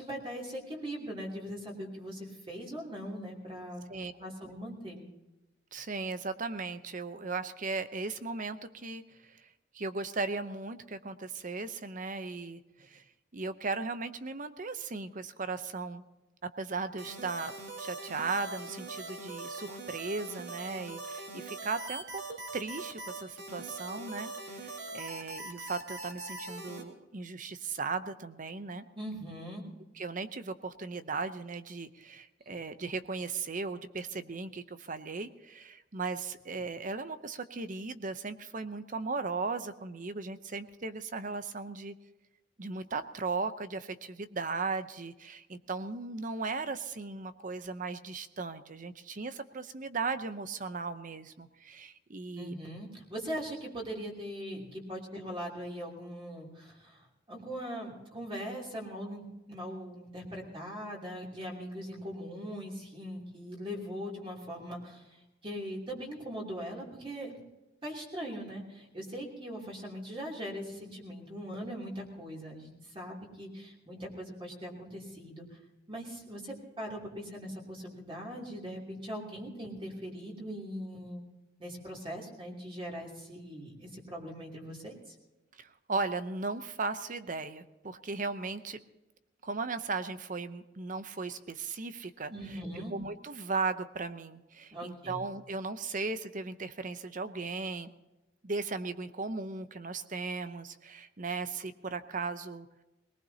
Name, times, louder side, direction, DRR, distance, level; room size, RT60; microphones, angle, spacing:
voice 1, 0.0-3.8 4.2-5.0 28.9-29.6 52.3-67.4 67.8-75.6 75.9-81.2 81.6-85.1 92.3-92.9 94.7-95.2, equal, 30° right, -3 dB, 3.1 m, -41 dB
voice 2, 5.7-9.4 9.7-13.0 13.3-16.0 16.6-28.8 29.9-41.9 42.6-52.5 85.6-88.8 89.4-92.6 92.9-97.9 98.4-102.8, right 4 dB, 45° right, 11 dB, 0.8 m, -37 dB
sound 1, 17.0-26.8, right 2 dB, 60° right, 2.5 m, -42 dB
21.0 x 19.0 x 2.9 m, 1.0 s
head